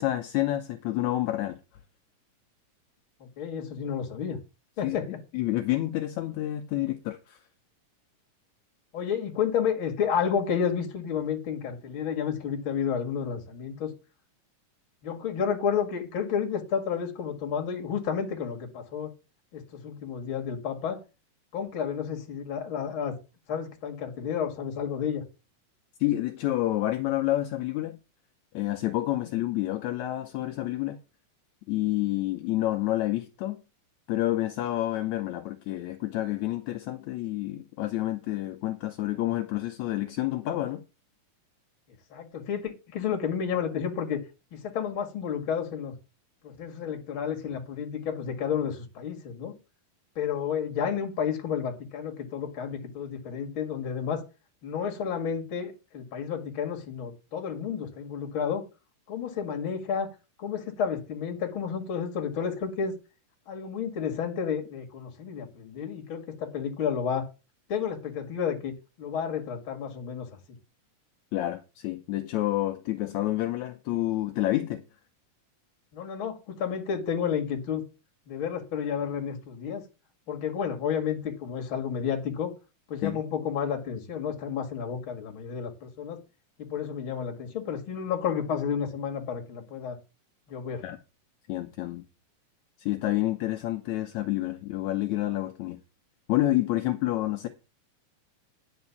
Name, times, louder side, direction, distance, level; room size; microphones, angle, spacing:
voice 1, 0.0-1.6 4.8-5.0 5.3-7.4 26.0-28.0 28.5-31.0 31.7-33.6 34.1-40.8 71.3-74.8 83.0-83.2 90.8-91.0 91.5-92.0 92.8-95.8 96.3-97.5, left 15 dB, 75° left, 1.9 m, -29 dB
voice 2, 3.4-4.4 4.8-5.2 8.9-13.9 15.0-19.1 19.5-21.0 21.5-23.1 23.5-25.2 42.1-44.2 44.5-45.9 46.4-49.5 50.2-54.2 54.6-58.6 59.1-60.1 60.4-62.9 63.5-67.2 67.7-68.7 69.0-70.3 75.9-77.8 78.3-79.8 80.3-82.5 82.9-86.2 86.6-90.0 90.5-90.8, left 7 dB, 45° left, 2.3 m, -31 dB
10.0 x 5.4 x 7.1 m
omnidirectional pair, 3.8 m